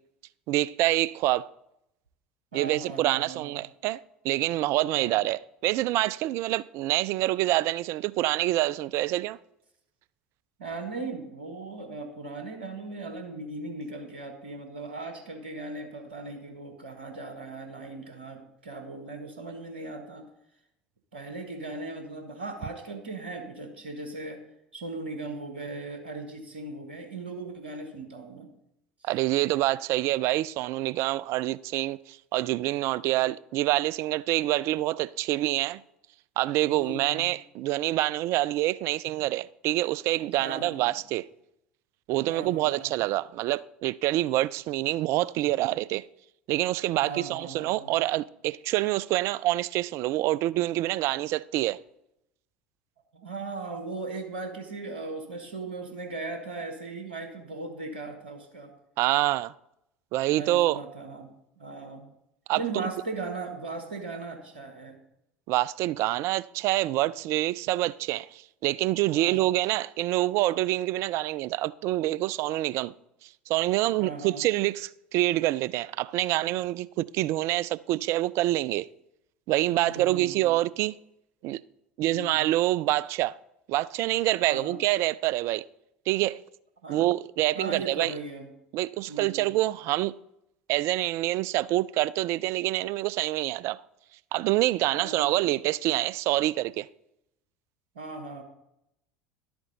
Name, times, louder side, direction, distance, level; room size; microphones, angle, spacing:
voice 1, 0.5-1.5 2.5-9.4 29.0-35.8 36.4-41.2 42.1-46.0 46.5-51.8 59.0-59.5 60.1-60.8 62.5-62.9 65.5-72.9 73.5-78.9 79.5-80.9 81.4-81.6 82.0-83.4 83.7-85.6 86.1-86.4 86.9-88.1 88.7-90.1 90.7-93.8 94.3-96.9, right 16 dB, 50° right, 0.3 m, -26 dB
voice 2, 2.5-3.6 4.9-5.2 10.6-20.3 21.1-24.4 24.7-28.5 29.0-29.1 36.7-37.3 40.4-41.0 42.3-42.9 47.0-48.0 53.1-58.7 60.3-61.3 61.6-62.1 62.6-65.0 69.1-69.5 74.0-74.5 79.7-80.5 82.1-82.5 84.4-84.8 86.8-87.0 87.5-88.5 89.1-89.5 94.9-95.5 97.9-98.4, right 3 dB, 80° right, 1.3 m, -38 dB
11.0 x 7.9 x 4.0 m
figure-of-eight pair, 70°, 6 cm